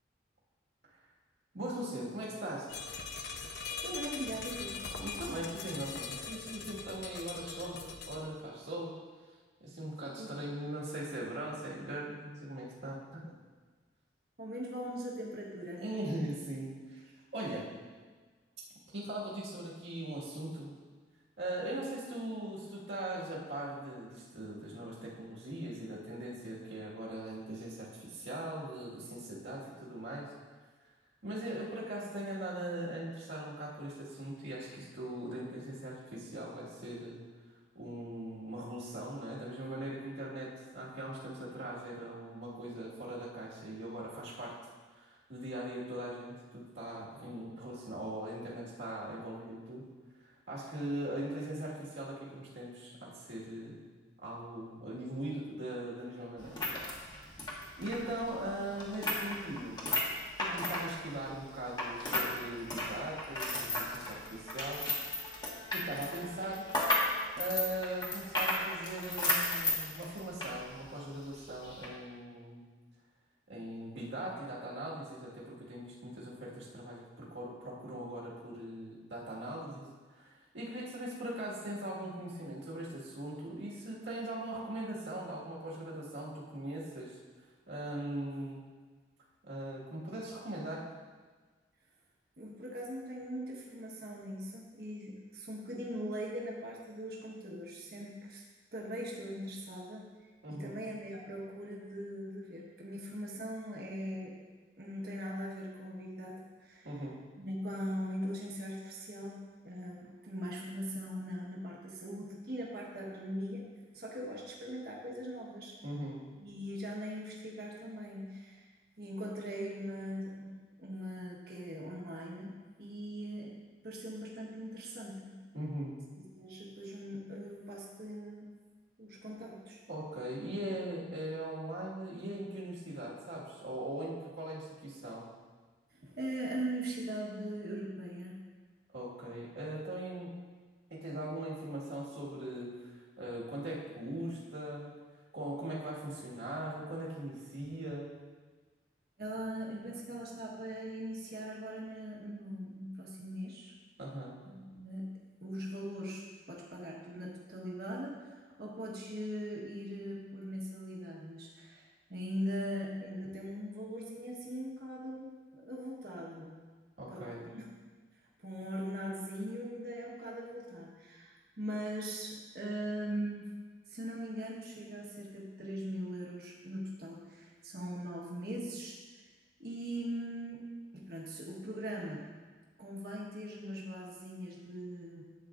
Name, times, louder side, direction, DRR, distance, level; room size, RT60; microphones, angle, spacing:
voice 1, 1.5-2.7 5.0-8.9 9.6-13.4 15.8-17.6 18.9-20.7 21.4-30.3 31.2-37.2 37.7-44.5 45.0-49.8 50.2-53.8 54.2-56.7 57.1-57.2 57.8-59.8 60.4-64.8 65.7-66.7 67.3-72.6 73.5-79.8 80.2-87.2 87.7-88.6 89.5-90.9 100.4-100.8 106.8-107.2 115.8-116.2 125.5-126.0 129.9-135.3 138.9-140.3 140.9-144.9 145.3-148.1 154.0-154.4 167.0-167.4, right 1 dB, 75° right, -6 dB, 1.9 m, -40 dB
sound 1, 2.7-8.2, left 4 dB, 60° left, 0.8 m, -41 dB
voice 2, 3.8-4.8 10.1-10.3 14.4-15.8 92.4-98.4 98.7-100.0 100.5-104.3 104.8-106.9 107.4-113.6 113.9-115.7 116.3-118.7 119.0-120.5 120.8-122.5 122.8-123.5 123.8-125.3 126.3-128.5 129.0-129.8 135.9-138.3 149.2-153.7 154.5-155.0 155.4-156.2 156.5-166.5 167.1-167.7 168.4-173.5 173.9-179.0 179.6-180.6 180.9-182.3 182.8-185.2, equal, 60° right, -3 dB, 1.3 m, -40 dB
sound 2, 56.4-62.3 62.6-70.6 70.9-71.0 71.6-71.9, left 2 dB, 25° left, 1.3 m, -34 dB
Bowed string instrument, 63.8-67.9, right 1 dB, 85° left, 2.1 m, -53 dB
11.5 x 8.2 x 2.5 m, 1.4 s
head